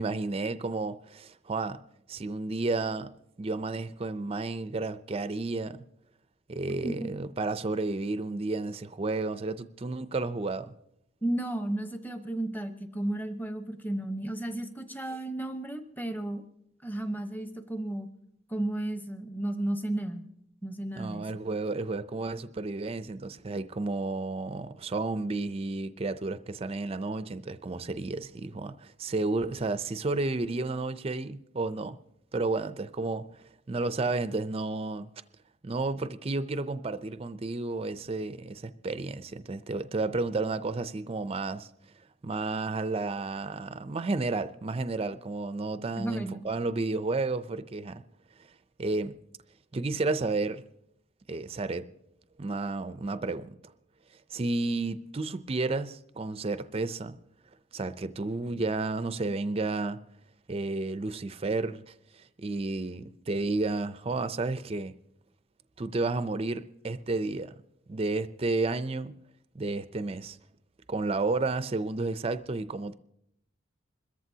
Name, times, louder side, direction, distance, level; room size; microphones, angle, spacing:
voice 1, 0.0-1.8 2.1-3.1 3.4-5.8 6.5-10.7 21.0-32.0 32.3-33.3 33.7-35.1 35.6-41.7 42.2-48.0 48.8-49.2 49.7-50.6 51.3-51.9 52.4-53.7 54.3-57.2 57.7-60.0 60.5-64.9 65.8-67.5 67.9-69.2 69.5-70.4 70.9-72.9, right 3 dB, 30° right, 0.5 m, -32 dB
voice 2, 6.7-7.1 11.2-16.4 16.8-18.1 18.5-20.3 20.6-21.3 46.0-46.4, right 1 dB, 10° left, 1.0 m, -33 dB
25.5 x 14.0 x 2.8 m
head